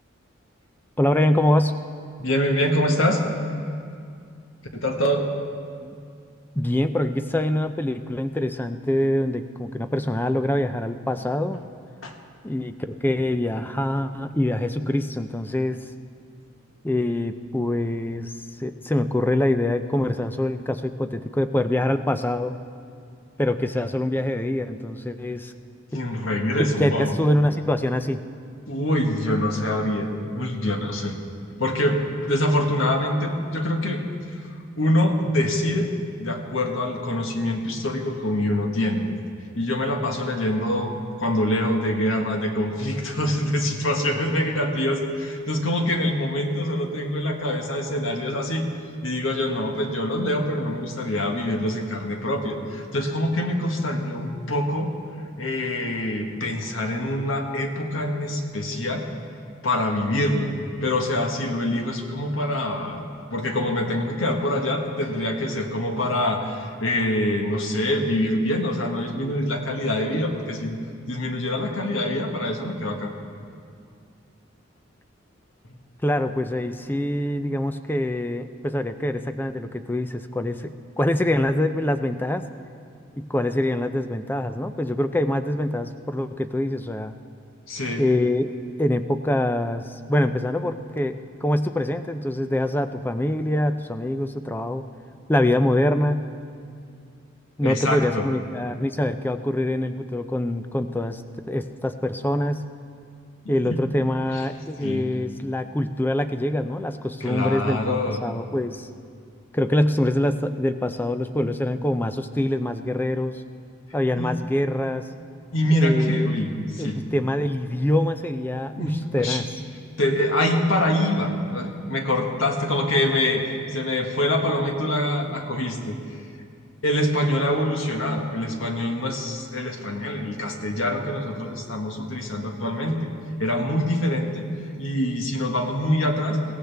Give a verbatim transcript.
Hola Brian, ¿cómo vas? Bien, bien, bien, ¿cómo estás? ¿Qué tal todo? Bien, por aquí está viendo una película interesante donde como que una persona logra viajar al pasado y creo que viaja y viaja a Jesucristo. Entonces, eh, pues se se me ocurre la idea de conversar sobre el caso hipotético de poder viajar al pasado, pero que sea solo un viaje de ida. Entonces, Sin ¿qué, regreso, qué harías tú en wow. una situación así? Uy, yo no sabría. Uy, yo no sé. Porque desafortunadamente yo creo que uno decide de acuerdo al conocimiento histórico que uno tiene. Y yo me la paso leyendo cuando leo de guerras, de conflictos, de situaciones negativas. Entonces como que en el momento solo tengo en la cabeza escenarios así. Y digo yo, no, pues yo los leo, pero no me gustaría vivirlos en carne propia. Entonces como que me costaría un poco eh, pensar en una época en especial para vivirla. Pero o sea, si lo elijo es como para, porque como me tengo que quedar por allá, tendría que ser como para, eh, no sé, vivir bien, o sea, no disminuir la calidad de vida, porque si disminuyera la calidad de vida, para eso me quedo acá. Claro, pues ahí sí, digamos que pues habría que ver exactamente lo que tú dices, cuáles, cuáles serían las, de- las ventajas y cuáles serían las desventajas, ¿no? Pues yo creo que hay más desventajas por lo que tú dices, o sea, Sí, eh, en épocas, bueno, empezando porque como es tu presente, entonces dejas a tu familia, a tus amigos, tu trabajo, la vida moderna, no te podrías exacto. comunicar ni saber qué va a ocurrir en el futuro con, con todas estas personas. El otro tema es Sí, la cultura a la que llegas, ¿no? Las costumbres del pasado, claro. pues creo que las costumbres de las- del pasado, los pueblos eran como más hostiles, más guerreros, habían más guerras. Y mira que, eh, uy, el tema sí. del idioma sería ush, tenaz. Ush, te- ahí para ahí va. Me cortaste, como que me, se me fue la paloma y tú la, la cogiste. El español ha evolucionado. El español no es el español, el castellano que nosotros estamos utilizando actualmente. Era muy diferente. Y si nos vamos muy atrás,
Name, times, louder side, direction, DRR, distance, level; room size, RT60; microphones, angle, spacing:
voice 1, 1.0-1.8 5.8-6.0 6.6-11.6 12.4-15.8 16.8-18.3 18.6-22.6 23.4-25.5 25.9-26.1 26.6-28.2 76.0-82.4 83.2-87.1 88.0-88.5 88.8-94.9 95.3-96.2 97.6-101.2 101.5-102.6 103.5-108.9 109.5-113.4 113.9-115.1 115.7-116.3 116.8-119.5, left 1 dB, 10° left, 9 dB, 0.4 m, -24 dB
voice 2, 2.2-3.2 4.7-5.3 12.0-12.1 25.9-27.1 28.7-31.2 31.6-34.0 34.8-35.9 36.2-39.0 39.5-48.7 49.0-54.9 55.4-59.1 59.6-60.5 60.8-63.0 63.3-70.8 71.1-73.1 87.7-88.0 97.6-98.3 104.8-105.0 107.2-108.2 114.1-114.4 115.5-117.0 118.7-119.4 120.0-126.0 126.8-133.1 133.4-134.4 134.8-136.4, left 1 dB, 80° left, 3 dB, 1.6 m, -25 dB
21.5 x 16.0 x 3.4 m, 2.3 s
head